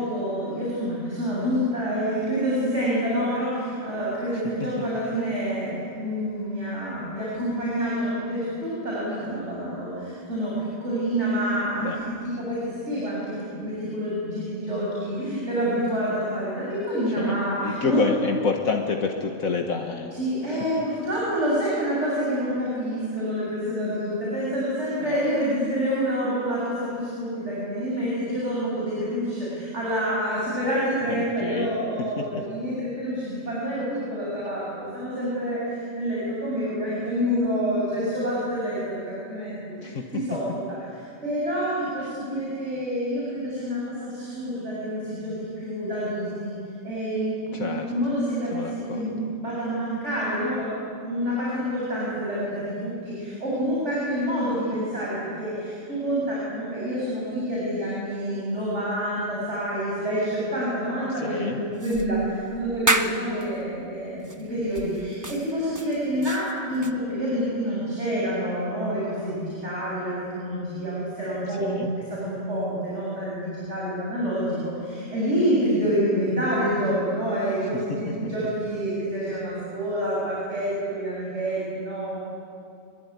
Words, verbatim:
Dopo io sono una persona adulta e credo si senta, no, però, uhm, credo che il gioco alla fine, mhmm, mi ha mi ha accompagnato per tutta la vita quando sono piccolina, ma anche tipo come ti spiego anche le tipologie di giochi ero abituata a fare da piccolina, Sì, ma il gioco è è non importante per tutte le età, eh. Sì, eh, purtroppo lo sai che è una cosa che non capiscono le persone adulte, pensano sempre io che desidero una la cosa più stupida che mi viene in mente, il giorno dopo dei peluche alla superare i trenta Okay. io i peluche quando ero piccola tra l'altro, stanno sempre nel letto con me, ovviamente ognuno c'ha il suo lato del letto perché altrimenti si soffoca. Però ti posso dire che io credo sia una cosa assurda che non si giochi più da adulti e in qualche Certo, modo sembra che sono si che, d'accordo. mhmm, vada a mancare, no, una parte importante della vita di tutti o comunque anche il modo di pensare, perché tu conta comunque io sono figlia degli anni 'novanta sai, slash ottanta, novanta perché Sì. nel duemila sono quelle diciamo le le i periodi. E ti posso dire che là in quel periodo in cui non c'erano, no, le cose digitali, la tecnologia, forse era un po' Sì. è stato un ponte, no, tra il digitale e l'analogico, e lì ti dovevi inventare il gioco, no, e i cosiddetti giochi che si facevano a scuola, al parchetto con gli amichetti, no?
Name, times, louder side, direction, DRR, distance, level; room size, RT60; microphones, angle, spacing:
voice 1, 0.0-18.1 20.1-40.9 41.2-46.5 46.8-50.7 51.0-82.2, equal, 55° right, -7 dB, 7.7 m, -27 dB
voice 2, 17.6-20.1 20.5-20.6 25.1-25.3 31.1-31.7 32.0-32.4 39.8-40.2 47.5-47.9 48.5-49.0 61.2-61.6 71.5-71.9 77.9-78.3, left 4 dB, 75° left, 2 dB, 2.0 m, -28 dB
sound 1, 61.8-63.5 64.2-64.4 64.7-66.9, right 2 dB, 15° right, 0.9 m, -29 dB
26.5 x 23.0 x 9.6 m, 2.4 s
omnidirectional pair, 1.4 m